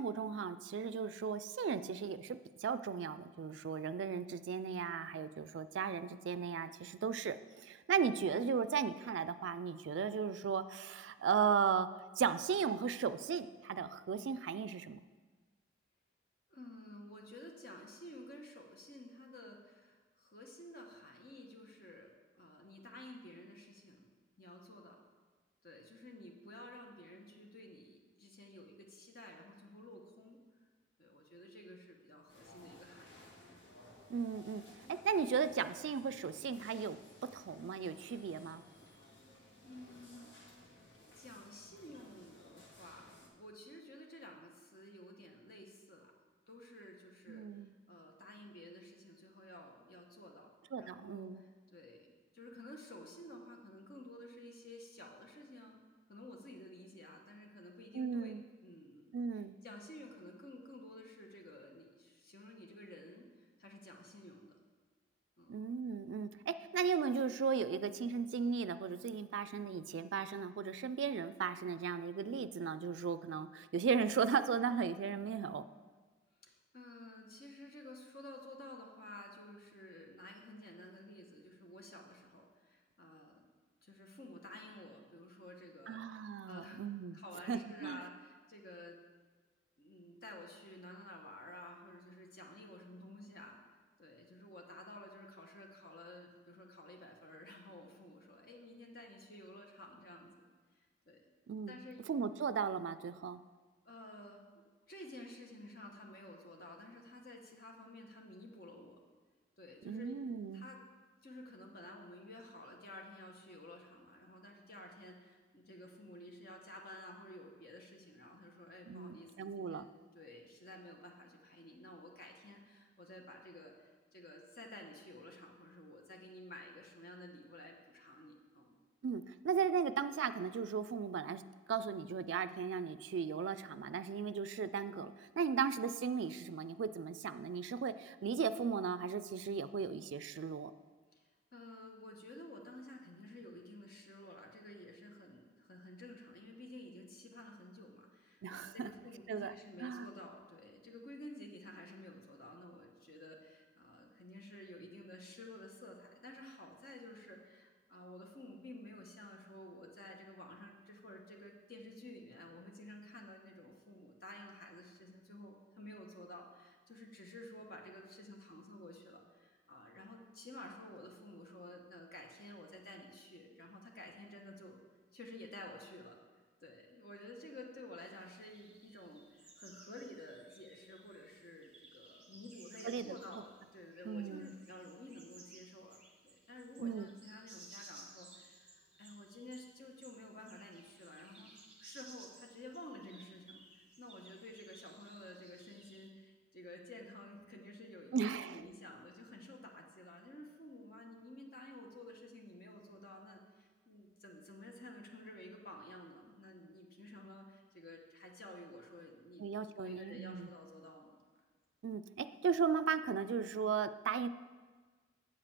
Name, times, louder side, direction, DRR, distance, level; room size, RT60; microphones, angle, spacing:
voice 1, 0.0-11.9 12.2-15.0 34.1-34.6 34.9-37.0 37.3-38.6 47.3-47.7 50.7-51.4 57.9-58.4 59.1-59.5 65.5-75.6 85.9-87.2 87.5-88.0 101.5-101.8 102.1-103.4 109.8-110.7 118.9-119.8 129.0-131.4 131.7-140.7 148.4-148.9 149.3-149.5 149.8-150.1 182.8-183.2 184.1-184.5 186.8-187.1 198.1-198.6 209.4-210.5 211.8-214.3, right 6 dB, 85° right, 14 dB, 0.3 m, -36 dB
voice 2, 16.5-24.1 24.4-25.0 25.6-30.4 31.0-33.4 39.6-40.3 41.1-46.1 46.5-50.5 50.8-55.8 56.1-58.3 58.6-64.6 65.4-65.6 76.4-83.5 83.8-86.8 87.1-89.0 89.8-93.6 94.0-100.5 100.8-101.2 101.7-102.0 103.8-104.5 104.9-109.0 109.6-110.2 110.5-110.8 111.2-128.8 141.1-174.8 175.1-176.2 176.6-186.0 186.2-209.4 209.7-211.2, left 1 dB, 55° left, 2 dB, 1.2 m, -53 dB
sound 1, 32.3-43.3, left 1 dB, 80° left, 1.7 m, -59 dB
sound 2, 178.0-196.1, right 2 dB, 5° right, 1.1 m, -60 dB
7.9 x 5.0 x 7.3 m, 1.4 s
head